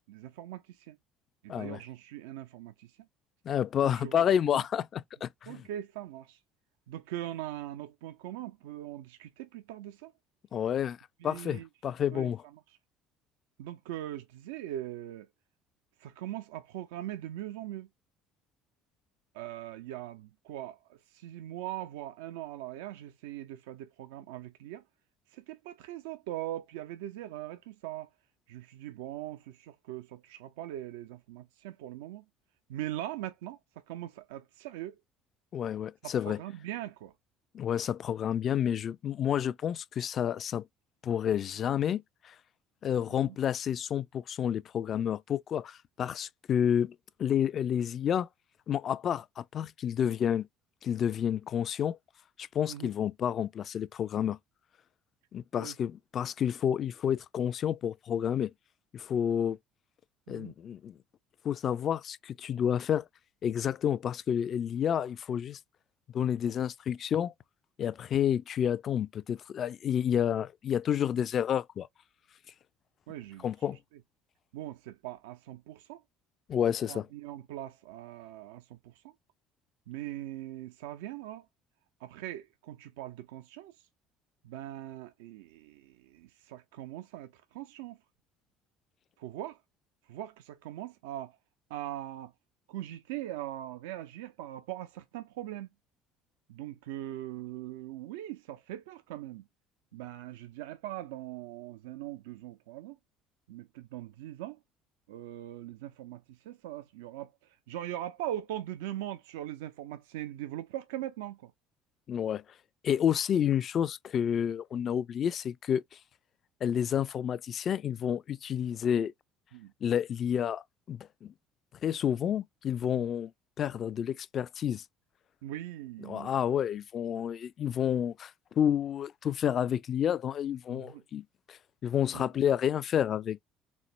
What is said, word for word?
Des informaticiens. Et ah d'ailleurs, ouais. j'en suis un informaticien. Euh, pas, Donc, pareil, moi. ok, ça marche. Donc, euh, on a un autre point commun, on peut en discuter plus tard de ça. Ouais, parfait, Puis, parfait pour ouais, moi. ça marche. Donc, euh, je disais, euh, ça commence à programmer de mieux en mieux. Euh, Il y a quoi, six mois, voire un an à l'arrière, j'ai essayé de faire des programmes avec l'I A. C'était pas très au top, il y avait des erreurs et tout ça. Je me suis dit, bon, c'est sûr que ça touchera pas les, les informaticiens pour le moment. Mais là, maintenant, ça commence à être sérieux. Ouais, ouais, Ça c'est vrai. programme bien, quoi. Ouais, ça programme bien, mais je, moi, je pense que ça, ça pourrait jamais euh, remplacer cent pour cent les programmeurs. Pourquoi? Parce que les, les I A, bon, à part, à part qu'ils deviennent, qu'ils deviennent conscients, je pense qu'ils Mhm. vont pas remplacer les programmeurs. Parce que, Ok. parce qu'il faut, il faut être conscient pour programmer. Il faut, euh, il faut savoir ce que tu dois faire exactement. Parce que l'I A, il faut juste donner des instructions et après tu attends. Peut-être, ah, il y a, il y a toujours des erreurs, quoi. Oui, je, Tu je comprends? sais. Bon, c'est pas à cent pour cent. Ouais, C'est c'est pas ça. mis en place à, à cent pour cent. Mais ça viendra. Après, quand tu parles de conscience, ben, et ça commence à être conscient. Faut voir. Faut voir que ça commence à, à cogiter, à réagir par rapport à certains problèmes. Donc, euh, oui, ça fait peur quand même. Ben, je dirais pas dans un an, deux ans, trois ans, mais peut-être dans dix ans, euh, les informaticiens, ça, il y aura, genre, il y aura pas autant de demandes sur les informaticiens et les développeurs que maintenant, quoi. Ouais. Et aussi une chose que on a oublié, c'est que les informaticiens, ils vont utiliser Hmm. l'I A très souvent, ils vont perdre de l'expertise. Oui, oui, Ah ouais, ils vont, ils vont tout, tout faire avec l'I A, donc ils vont, ils, ils vont se rappeler à rien faire avec.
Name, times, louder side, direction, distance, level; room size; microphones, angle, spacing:
voice 1, 0.1-1.0 1.4-3.1 3.8-4.6 5.5-6.4 6.9-10.1 11.2-11.7 12.1-12.3 13.6-15.3 16.0-17.9 19.3-24.8 25.3-28.1 28.5-32.2 32.7-33.6 33.9-35.0 36.0-37.1 43.1-43.4 52.7-52.9 55.5-55.8 60.3-60.5 73.1-73.8 74.5-76.0 76.9-79.1 79.9-81.5 82.0-83.9 84.4-88.0 89.2-89.6 90.0-91.4 91.7-92.3 92.7-95.7 96.5-99.4 99.9-103.0 103.5-104.6 105.1-111.5 119.5-119.7 125.4-126.3 130.7-131.0 132.1-132.2, right 13 dB, 85° right, 0.4 m, -41 dB
voice 2, 1.5-1.8 3.5-5.6 10.5-11.0 11.2-12.4 35.5-36.4 37.5-40.6 41.0-42.3 42.8-46.9 47.2-48.3 48.7-50.5 50.8-52.0 52.4-54.4 55.3-58.5 58.9-59.6 60.3-60.9 61.4-63.0 63.4-65.6 66.1-67.3 67.8-71.9 73.4-73.8 76.5-77.1 112.1-112.4 112.8-115.8 116.6-119.1 119.8-121.3 121.8-123.3 123.6-124.8 126.1-128.3 128.6-133.4, left 9 dB, 50° left, 0.3 m, -30 dB
4.2 x 2.0 x 3.2 m
hypercardioid pair, 70°, 0 cm